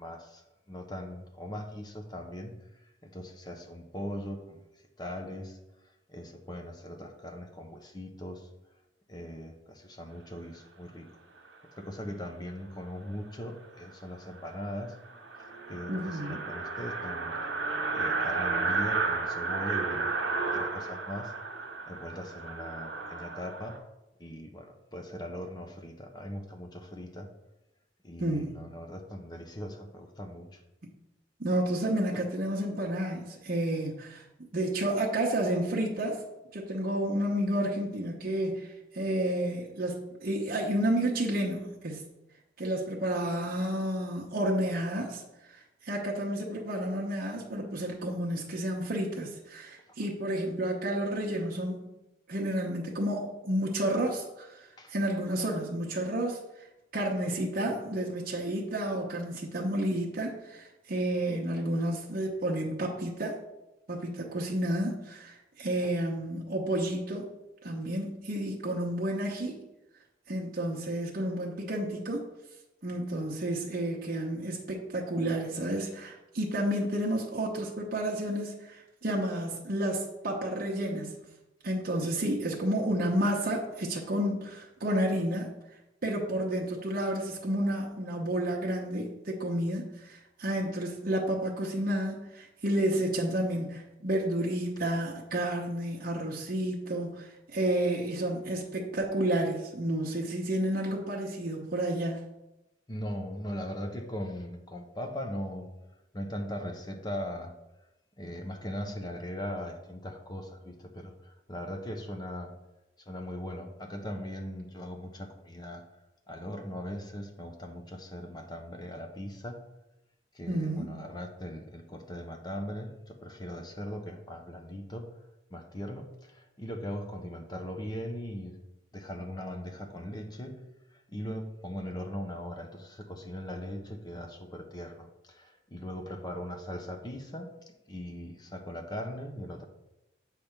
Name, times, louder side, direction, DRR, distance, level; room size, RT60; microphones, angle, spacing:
voice 1, 0.0-4.6 5.0-5.6 6.1-8.5 9.1-11.1 11.8-15.0 15.4-17.3 17.9-20.1 20.4-21.3 21.9-23.8 24.2-27.3 28.0-30.6 32.1-32.2 54.8-54.9 65.8-65.9 102.9-105.7 106.1-107.6 108.2-112.5 113.0-115.9 116.3-119.6 120.3-125.1 125.5-128.6 128.9-139.6, equal, 25° left, 4 dB, 0.8 m, -40 dB
sound 1, 13.8-13.9 14.3-14.4 14.7-14.8 15.0-23.8, right 4 dB, 80° right, 1.3 m, -32 dB
voice 2, 15.9-16.4 28.2-28.6 31.4-34.2 34.5-36.2 36.5-42.0 42.6-51.9 52.3-56.4 56.9-63.4 63.9-67.3 67.6-69.6 70.3-72.3 72.8-81.2 81.6-85.5 86.0-102.3 120.5-121.0, right 1 dB, 50° right, -2 dB, 0.9 m, -31 dB
7.5 x 3.4 x 5.8 m, 0.93 s
head